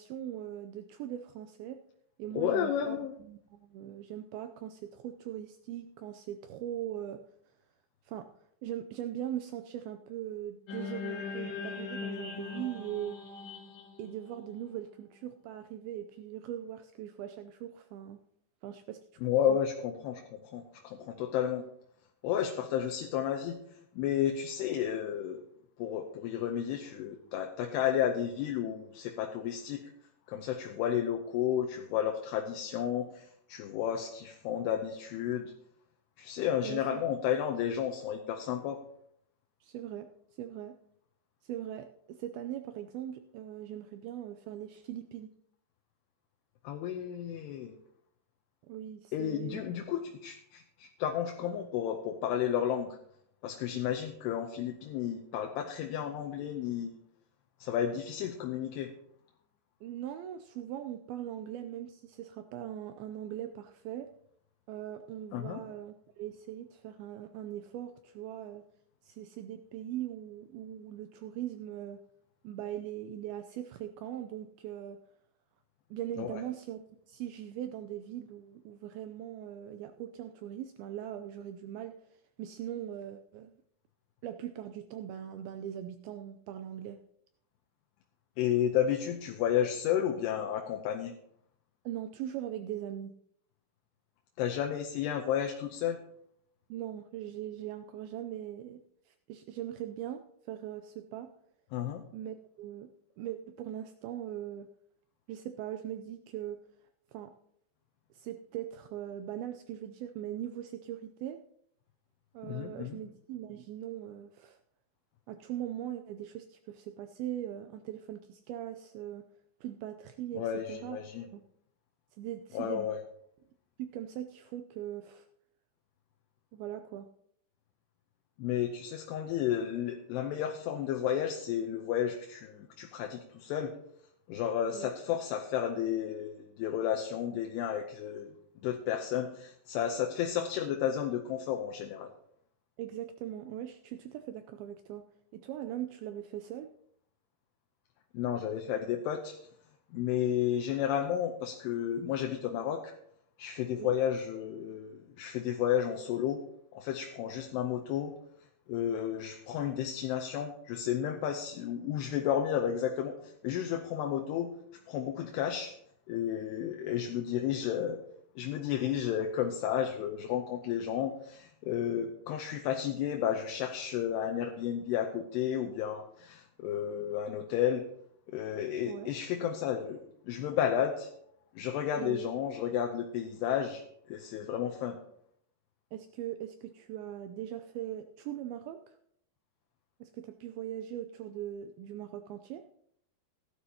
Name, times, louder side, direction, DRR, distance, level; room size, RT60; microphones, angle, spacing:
voice 1, 0.0-1.8 2.2-7.2 8.1-8.3 8.6-13.2 14.0-18.2 18.6-19.0 19.5-19.6 36.6-37.0 39.6-40.1 40.4-40.7 41.4-45.3 48.7-49.6 59.8-64.1 64.7-68.6 69.0-72.0 72.4-75.0 75.9-81.9 82.4-83.5 84.2-87.0 91.9-93.1 96.7-98.8 99.3-100.2 100.5-101.3 102.1-102.9 103.2-104.7 105.3-106.6 107.1-107.3 108.1-111.4 112.3-114.6 115.3-119.2 119.6-121.0 121.3-121.4 122.2-122.9 123.8-125.3 126.5-127.1 134.7-134.9 142.8-145.0 145.3-146.7 153.8-154.0 178.9-179.1 182.0-182.3 185.9-188.8 190.0-192.6, right 11 dB, 85° right, 8 dB, 2.1 m, -40 dB
voice 2, 2.3-3.2 19.2-21.6 22.2-23.6 24.0-25.4 25.8-29.8 30.3-35.5 36.2-38.8 46.6-47.7 49.1-53.0 53.4-57.0 57.6-58.9 65.3-65.6 76.2-76.4 88.4-91.1 94.4-96.0 101.7-102.0 112.4-113.0 120.3-121.3 122.5-123.0 128.4-133.7 134.3-138.3 138.6-142.1 148.1-149.4 149.9-152.9 153.4-156.4 156.7-158.1 158.7-164.5 164.9-165.8 166.1-168.0 168.4-177.8 178.3-180.0 180.3-181.1 181.6-185.0, left 9 dB, 80° left, 3 dB, 2.8 m, -32 dB
sound 1, 10.7-15.0, left 5 dB, 45° left, 2.3 m, -40 dB
15.5 x 12.0 x 2.8 m, 0.70 s
omnidirectional pair, 4.9 m